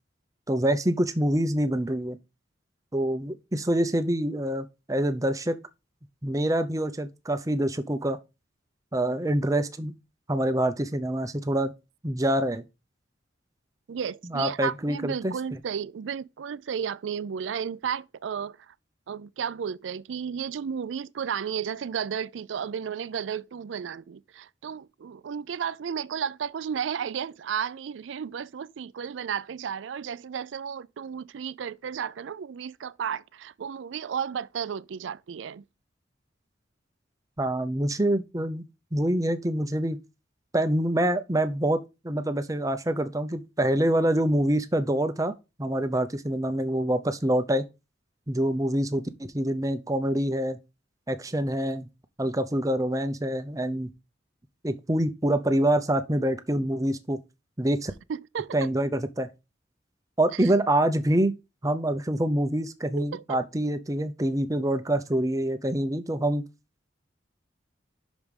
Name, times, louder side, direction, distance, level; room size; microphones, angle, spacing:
voice 1, 0.5-2.2 2.9-5.6 6.2-8.2 8.9-9.9 10.3-11.7 12.0-12.6 14.3-15.6 37.4-40.0 40.5-45.3 45.6-47.6 48.3-50.6 51.1-51.9 52.2-53.9 54.6-57.2 57.6-57.9 58.5-59.3 60.2-61.3 61.6-66.4, right 1 dB, 20° right, 0.7 m, -26 dB
voice 2, 13.9-18.7 19.1-35.6 58.1-58.6 60.3-60.5 63.0-63.2, right 7 dB, 90° right, 0.4 m, -33 dB
6.2 x 5.0 x 5.3 m
head